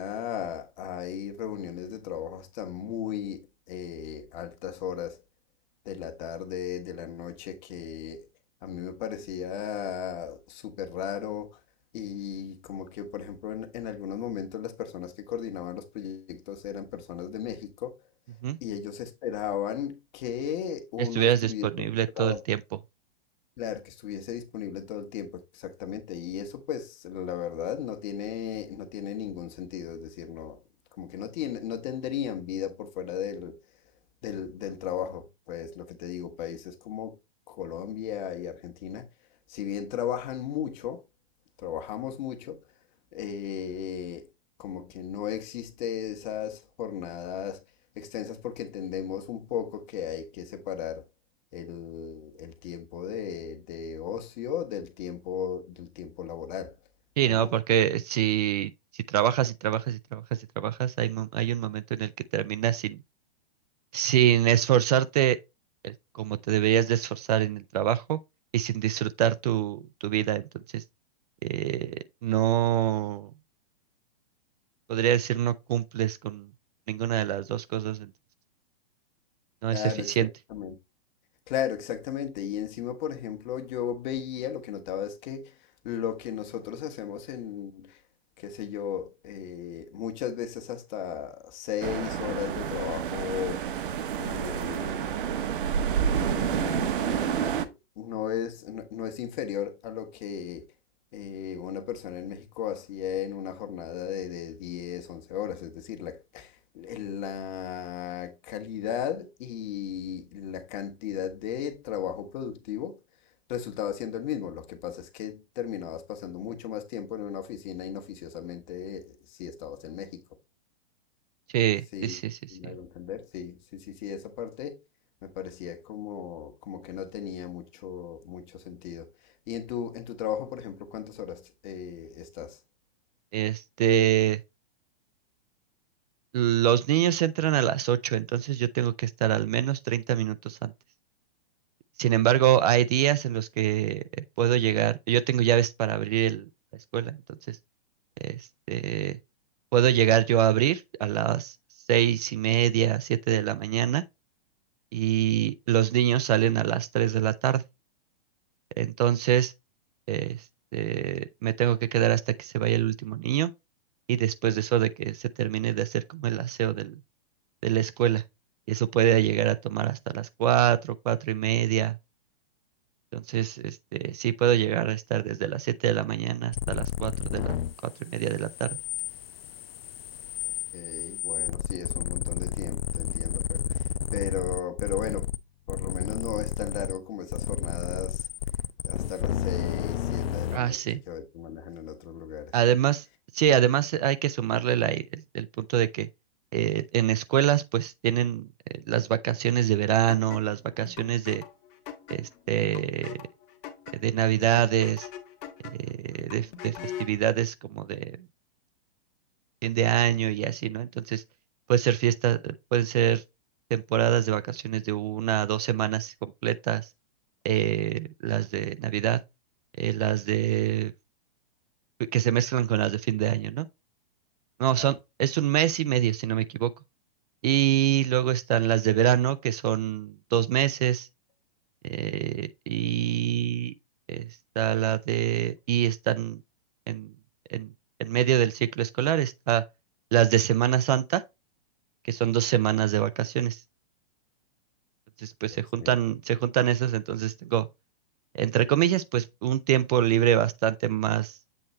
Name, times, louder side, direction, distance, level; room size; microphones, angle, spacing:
voice 1, 0.0-5.2 5.8-8.3 8.6-11.6 11.9-18.0 18.6-21.9 22.2-22.4 23.6-30.6 31.0-33.6 34.2-37.2 37.5-39.1 39.5-41.0 41.6-42.6 43.1-44.3 44.6-47.6 47.9-51.1 51.5-56.8 57.2-57.5 79.7-80.8 81.5-88.0 88.4-93.6 94.2-95.3 96.2-100.7 101.1-113.0 113.5-120.2 121.9-122.2 122.5-124.8 125.2-132.6 180.7-185.3 185.7-188.3 188.8-192.5 224.8-224.9 245.5-245.9, left 9 dB, 50° left, 1.4 m, -35 dB
voice 2, 21.0-22.6 57.2-58.7 59.1-60.2 60.6-63.0 63.9-65.4 65.8-68.2 68.5-70.4 70.7-70.8 71.4-73.3 74.9-76.5 76.9-78.1 79.6-80.3 121.5-122.4 122.6-122.7 133.3-134.4 136.3-140.7 142.0-146.5 146.9-147.2 147.5-147.6 148.2-149.2 149.7-151.6 151.9-154.0 154.9-157.6 158.8-159.5 160.1-160.4 160.7-163.5 164.1-166.9 167.6-168.2 168.7-172.0 173.1-177.5 178.1-178.7 190.5-191.0 192.5-193.0 193.3-196.1 196.5-198.5 198.9-201.4 202.1-203.2 204.0-205.1 206.0-208.2 209.6-211.2 211.7-213.2 213.7-216.9 217.4-219.2 219.8-220.9 222.1-223.7 224.6-224.9 225.2-226.7 227.4-231.1 231.8-233.7 234.1-234.3 234.6-236.4 236.9-237.1 237.5-237.7 238.0-239.6 240.1-241.2 242.1-243.6 245.2-247.7 248.4-251.4, right 11 dB, 45° right, 0.4 m, -25 dB
sound 1, 91.8-97.7, right 8 dB, 60° right, 1.0 m, -29 dB
sound 2, 176.5-177.8 178.1-185.4 185.7-187.0 187.3-190.6, left 11 dB, 75° left, 0.5 m, -31 dB
sound 3, 200.1-207.2, left 11 dB, 35° left, 1.3 m, -42 dB
7.8 x 3.1 x 4.2 m
hypercardioid pair, 135°, 30 cm